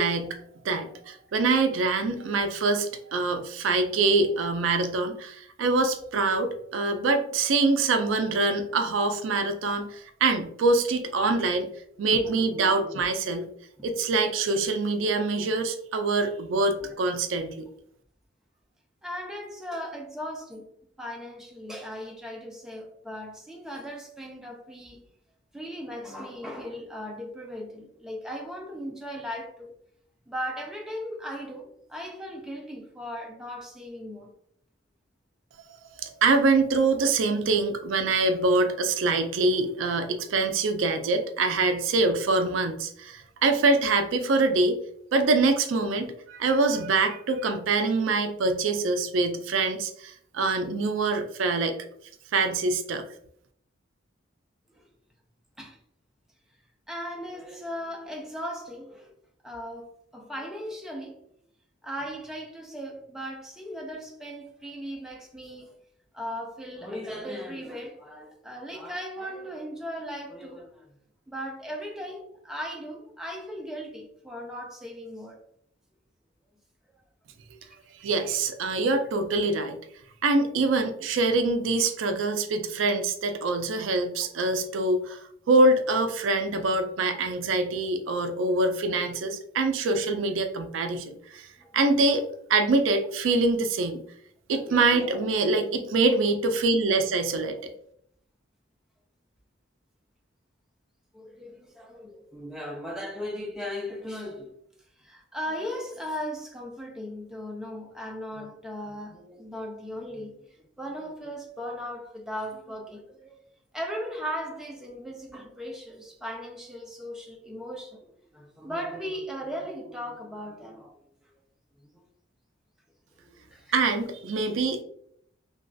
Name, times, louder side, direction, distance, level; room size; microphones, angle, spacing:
voice 1, 0.0-11.7 12.0-13.4 13.8-17.6 36.0-44.8 45.1-51.8 52.3-53.0 78.0-79.8 80.2-85.2 85.5-91.5 91.7-92.2 92.5-94.0 94.5-97.6 123.7-124.8, right 3 dB, 75° right, 0.4 m, -24 dB
voice 2, 12.1-13.0 16.7-16.9 19.0-20.7 21.0-25.0 25.5-29.7 30.3-34.3 54.7-54.9 55.6-55.8 56.9-59.1 59.4-61.2 61.8-65.8 66.1-70.9 71.3-75.4 87.3-87.4 91.6-91.8 94.5-95.5 101.1-104.6 105.0-113.4 113.7-121.0 121.8-121.9 123.2-123.7, equal, 5° right, 0.4 m, -38 dB
3.1 x 2.3 x 2.5 m
head